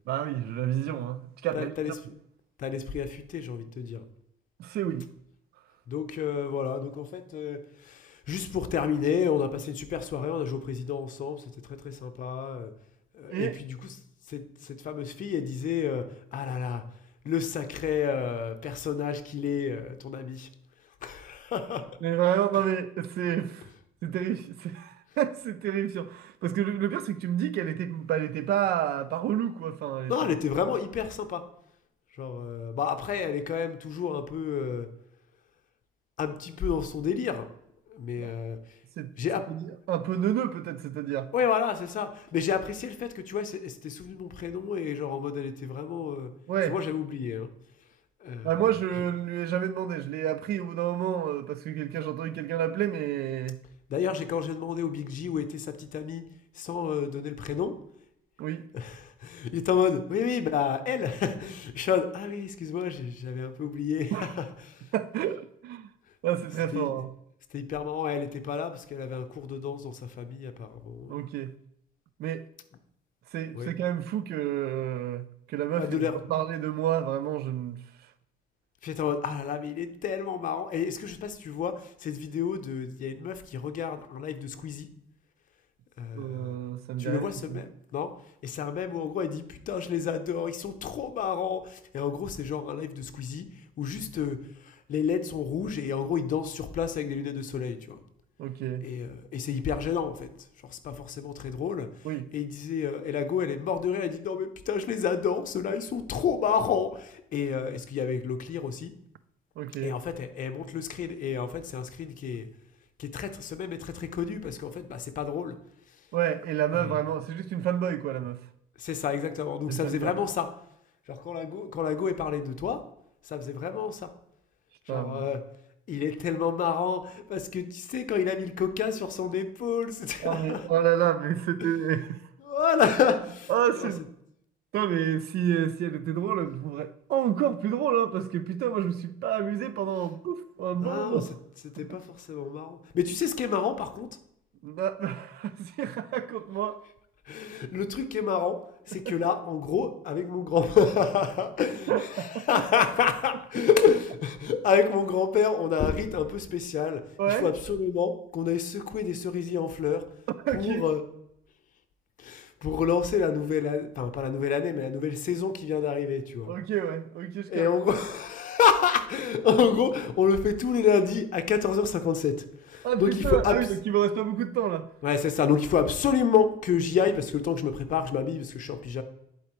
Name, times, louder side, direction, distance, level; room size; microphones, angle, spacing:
voice 1, 0.1-1.9 4.6-5.1 13.3-13.6 22.0-23.7 24.0-30.1 38.2-38.3 39.0-41.3 46.5-46.8 48.4-53.6 58.4-58.7 64.1-64.3 64.9-65.9 66.2-67.1 71.1-71.5 72.2-72.4 73.3-77.8 86.1-87.6 98.4-98.9 102.0-102.3 109.6-110.0 116.1-118.4 119.7-120.1 124.9-125.3 130.2-132.2 133.5-134.0 134.7-141.4 141.8-142.0 144.6-146.8 149.1-149.2 151.9-152.6 157.2-157.5 160.4-160.8 166.5-167.7 172.8-174.9, right 11 dB, 70° right, 0.5 m, -29 dB
voice 2, 1.5-1.9 2.6-4.0 5.9-11.4 11.8-12.7 13.1-13.9 14.3-16.0 16.3-16.8 17.2-20.5 21.0-21.8 30.1-31.4 32.2-34.9 36.2-37.4 37.9-38.6 39.2-39.4 41.3-46.3 46.7-47.5 48.2-48.5 53.9-56.2 56.6-57.7 58.7-64.8 66.7-66.9 67.5-71.2 73.5-73.7 75.8-76.2 78.8-81.7 82.0-84.9 86.0-86.5 87.0-88.1 88.4-93.5 93.8-94.4 94.6-98.0 98.8-100.3 100.7-101.9 102.3-108.9 109.8-112.5 113.0-115.6 116.8-116.9 118.8-120.5 121.1-122.8 123.3-124.1 124.9-125.4 125.9-130.6 131.6-131.7 132.4-133.5 133.8-133.9 140.8-141.2 141.7-144.1 147.3-148.6 148.9-157.0 157.3-160.0 160.5-161.0 162.2-166.5 167.5-173.6 175.0-179.0, left 7 dB, 50° left, 0.8 m, -29 dB
10.5 x 4.5 x 3.1 m
cardioid pair, 110°, 17 cm